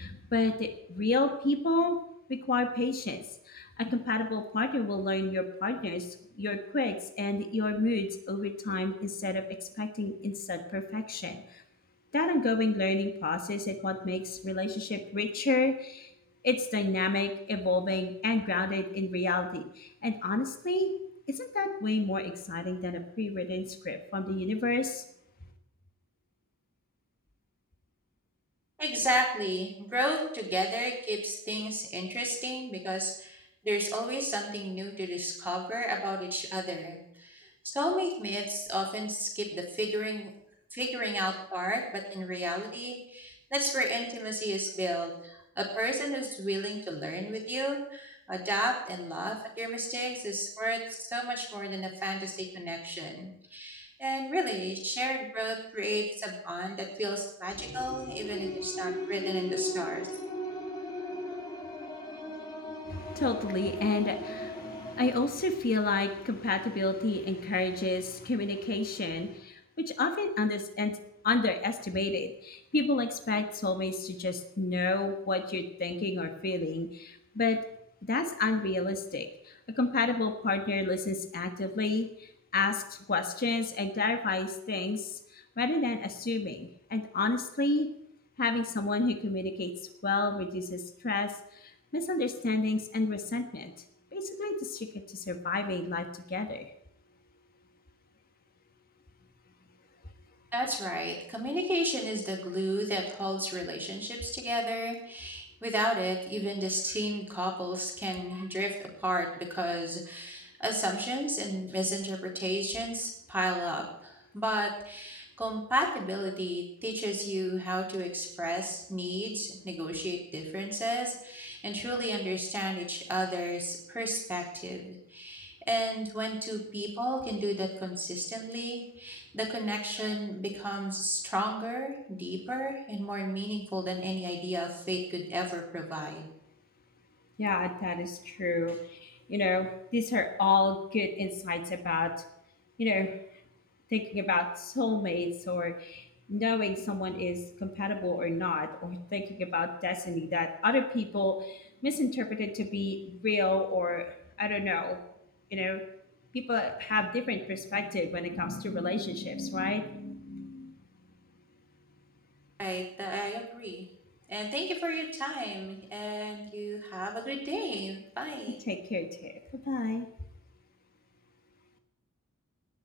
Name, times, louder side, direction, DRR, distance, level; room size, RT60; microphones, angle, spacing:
voice 1, 0.0-2.0 2.3-6.1 6.4-9.4 9.8-11.6 12.1-16.1 16.4-20.9 21.3-25.0 62.9-69.6 69.9-70.9 71.2-77.6 78.0-87.9 88.4-89.7 90.0-93.7 94.1-96.7 137.4-142.1 142.8-143.2 143.9-155.0 155.5-155.8 156.3-160.7 168.7-169.3 169.6-170.1, left 3 dB, 45° left, 7 dB, 1.4 m, -30 dB
voice 2, 28.8-40.3 40.7-60.1 100.5-136.3 162.6-163.8 164.3-168.6, equal, 10° right, 0 dB, 3.8 m, -33 dB
sound 1, 57.5-65.1, left 1 dB, 20° left, 2.9 m, -38 dB
19.0 x 7.2 x 9.0 m, 0.74 s
head